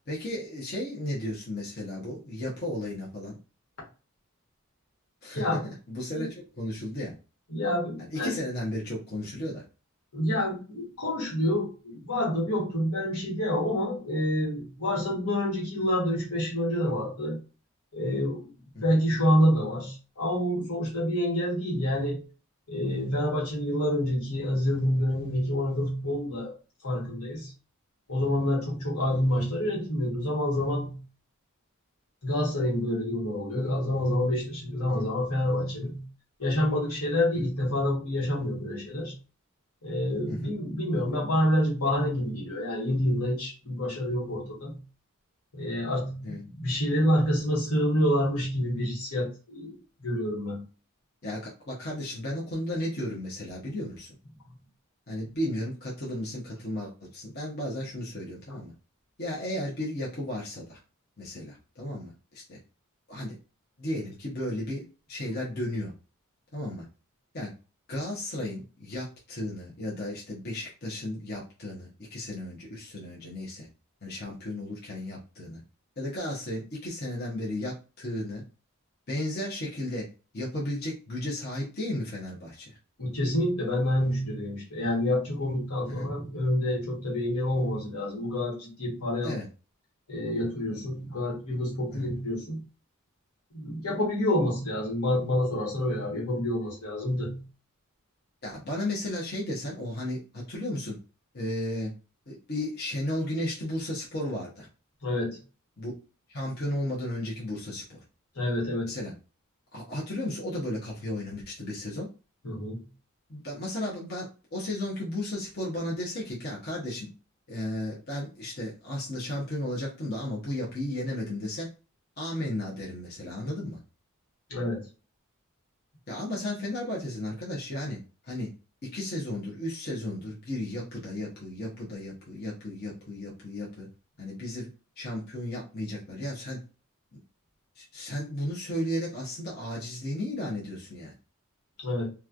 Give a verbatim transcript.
Peki şey ne diyorsun mesela bu yapı olayına falan? Ya Bu sene çok konuşuldu ya. ya Yani iki ben seneden beri çok konuşuluyor da. ya konuşuluyor. Vardır yoktur. Ben bir şey diyemem ama e, varsa bundan önceki yıllarda üç beş yıl önce de vardı. E, Hı hı. Belki şu anda da var. Ama bu sonuçta bir engel değil. Yani e, Fenerbahçe'nin yıllar önceki Aziz Yıldırım dönemindeki oynadığı futbolun da farkındayız. O zamanlar çok çok adil maçlar yönetilmiyordu. Zaman zaman Galatasaray'ın böyle durumlar oluyor. Zaman zaman Beşiktaş'ın, zaman zaman Fenerbahçe'nin. Yaşanmadık şeyler değil. İlk defa da yaşanmıyor böyle şeyler. Ee, Hı hı. Bilmiyorum. Ben bana birazcık bahane gibi geliyor. Yani yedi yılda hiç bir başarı yok ortada. Ee, artık Evet. bir şeylerin arkasına sığınıyorlarmış gibi bir hissiyat e, görüyorum ben. Ya ka- bak kardeşim ben o konuda ne diyorum mesela biliyor musun? Hani bilmiyorum katılır mısın katılmaz mısın? Ben bazen şunu söylüyorum tamam mı? Ya eğer bir yapı varsa da mesela tamam mı? İşte hani diyelim ki böyle bir şeyler dönüyor. Tamam mı? Yani Galatasaray'ın yaptığını ya da işte Beşiktaş'ın yaptığını iki sene önce, üç sene önce neyse hani şampiyon olurken yaptığını ya da Galatasaray'ın iki seneden beri yaptığını benzer şekilde yapabilecek güce sahip değil mi Fenerbahçe? Kesinlikle ben de aynı düşünüyorum işte. Yani yapacak olduktan Hı hı. sonra önünde çok da bir engel olmaması lazım. Bu kadar ciddi para Evet. e, yatırıyorsun. Bu kadar yıldız topçu Evet. getiriyorsun. Yapabiliyor olması lazım. Bana, bana sorarsan öyle abi. Yapabiliyor olması lazımdı. Ya bana mesela şey desen o hani hatırlıyor musun? Ee, bir Şenol Güneşli Bursaspor vardı. Evet. Bu şampiyon olmadan önceki Bursaspor. Evet, evet. Mesela ha- hatırlıyor musun? O da böyle kafaya oynamıştı bir sezon. Hı hı. Ben, mesela ben o sezonki Bursaspor bana dese ki ya kardeşim e, ben işte aslında şampiyon olacaktım da ama bu yapıyı yenemedim dese amenna derim mesela anladın mı? Evet. Ya ama sen Fenerbahçe'sin arkadaş yani hani iki sezondur, üç sezondur bir yapıda yapı, yapıda yapı, yapı, yapı, yapı, yapı. Hani bizi şampiyon yapmayacaklar. Ya sen sen bunu söyleyerek aslında acizliğini ilan ediyorsun yani. Evet.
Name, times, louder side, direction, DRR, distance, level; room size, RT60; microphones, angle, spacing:
voice 1, 0.1-3.4 5.2-7.1 8.0-9.6 18.7-18.8 34.9-35.1 37.3-37.4 40.3-40.5 46.2-46.4 51.2-54.1 55.1-58.7 59.2-60.8 61.2-62.6 63.1-63.3 63.8-65.9 66.5-66.8 67.3-67.5 67.9-73.7 74.0-75.6 76.0-78.4 79.1-80.1 80.3-82.7 85.9-86.1 89.2-89.5 91.9-92.1 98.4-101.0 101.3-101.9 102.3-104.7 105.8-105.9 106.3-108.0 108.9-109.1 109.7-112.1 113.3-117.1 117.5-121.7 122.2-123.8 126.1-128.5 128.8-133.9 134.2-134.7 135.0-136.6 137.8-141.1, left 1 dB, 45° left, -4 dB, 0.8 m, -34 dB
voice 2, 5.3-5.6 6.1-6.3 7.5-8.4 10.1-17.4 17.9-18.5 18.8-22.2 22.7-26.5 26.8-27.5 28.1-31.0 32.2-36.1 36.4-39.1 39.8-44.8 45.5-49.7 50.0-50.6 58.5-58.6 83.0-89.3 90.1-92.6 93.5-97.4 105.0-105.4 108.4-109.0 112.4-112.9 124.5-124.8 141.8-142.1, left 1 dB, 80° left, -4 dB, 1.3 m, -28 dB
3.0 x 2.3 x 2.4 m, 0.33 s
head